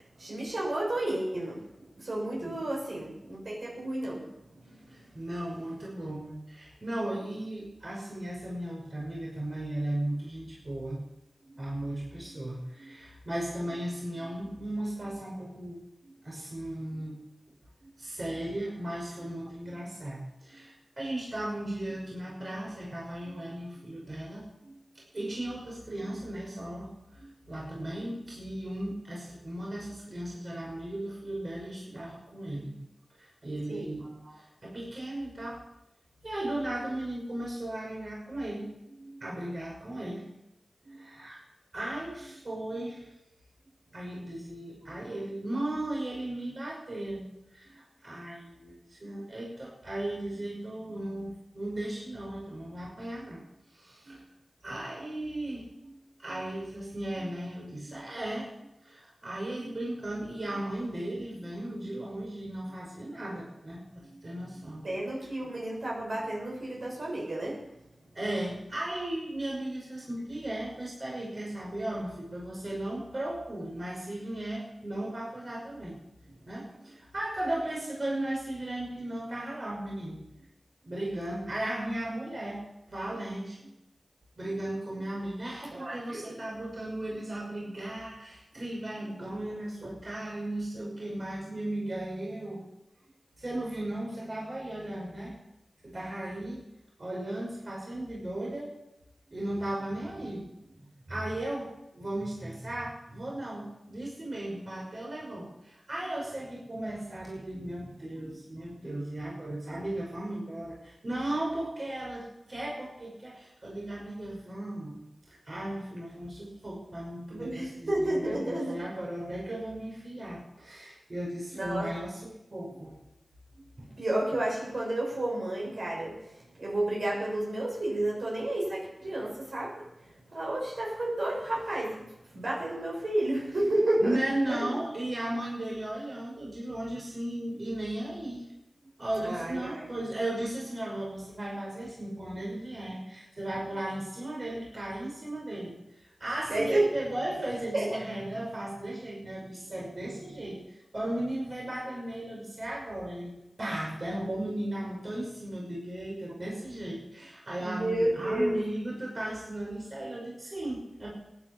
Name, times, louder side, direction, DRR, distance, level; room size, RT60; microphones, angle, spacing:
voice 1, 0.0-1.6 2.0-5.1 33.7-33.9 64.8-67.6 85.8-86.4 89.2-89.3 117.3-118.8 121.5-121.9 124.0-134.2 134.5-134.8 139.2-139.9 146.5-146.9 147.7-147.9 157.6-158.6, right 1 dB, 70° right, -4 dB, 6.9 m, -31 dB
voice 2, 5.1-11.0 11.4-17.2 17.8-32.7 33.1-35.6 36.2-40.3 40.8-41.4 41.7-43.1 43.9-47.3 47.5-53.4 53.7-54.2 54.6-64.8 65.5-65.6 68.1-76.0 76.2-80.2 80.8-82.6 82.9-83.7 84.4-92.6 93.4-95.3 95.8-96.6 97.0-98.7 99.3-100.7 101.1-115.0 115.3-122.9 123.5-123.9 134.0-138.4 139.0-161.1, right 1 dB, 50° right, -3 dB, 6.0 m, -36 dB
15.5 x 10.5 x 8.0 m, 0.87 s
cardioid pair, 50°, 0 cm